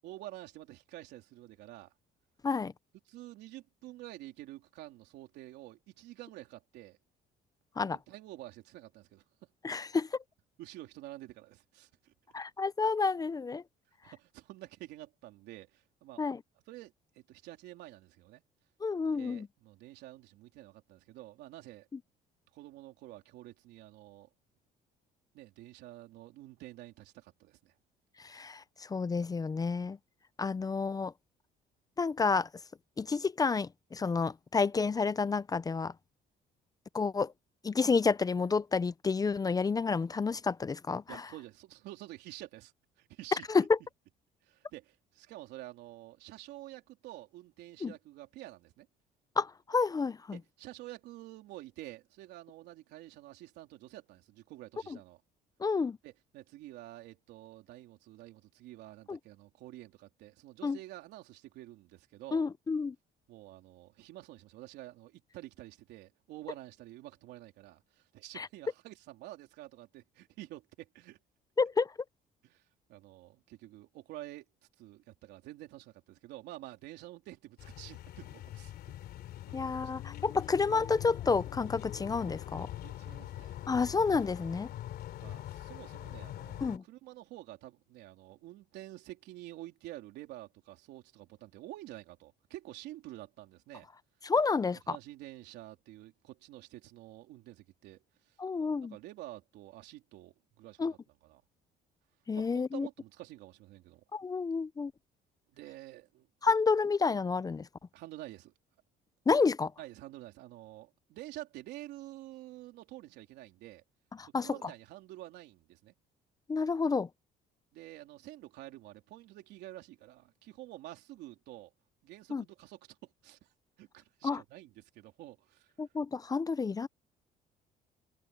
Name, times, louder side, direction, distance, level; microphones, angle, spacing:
voice 1, 0.0-1.9 3.1-7.0 7.8-9.2 9.7-9.8 10.6-12.1 14.0-16.2 16.7-18.4 19.1-21.9 22.5-24.3 25.3-27.8 41.1-42.7 43.0-43.5 44.4-48.9 50.3-55.2 56.0-62.4 63.3-71.2 72.4-72.6 72.9-74.4 74.8-78.7 79.5-79.9 82.6-83.6 85.1-93.9 94.9-98.4 98.8-101.4 102.4-104.0 105.5-106.3 107.9-108.5 109.8-113.8 114.3-115.9 117.7-121.7 122.0-123.5 123.8-125.7, right 16 dB, 85° right, 3.8 m, -49 dB
voice 2, 9.6-10.1 12.3-13.6 16.2-16.4 18.8-19.5 28.2-30.0 30.4-31.1 32.0-32.5 33.0-35.9 36.9-37.3 37.6-41.2 43.5-43.8 47.8-47.9 49.4-50.4 55.6-56.0 59.1-59.2 60.6-60.8 62.3-62.9 68.4-68.5 71.6-71.9 79.5-82.7 83.7-84.7 86.6-86.8 94.2-95.0 98.4-98.9 100.8-100.9 102.3-102.9 104.1-104.9 106.4-107.7 109.3-109.7 114.2-114.5 116.5-117.1 122.3-122.4 124.2-124.4 125.8-126.9, left 4 dB, 20° left, 0.5 m, -30 dB
sound 1, 77.6-86.8, left 13 dB, 70° left, 3.5 m, -43 dB
cardioid pair, 110°, 17 cm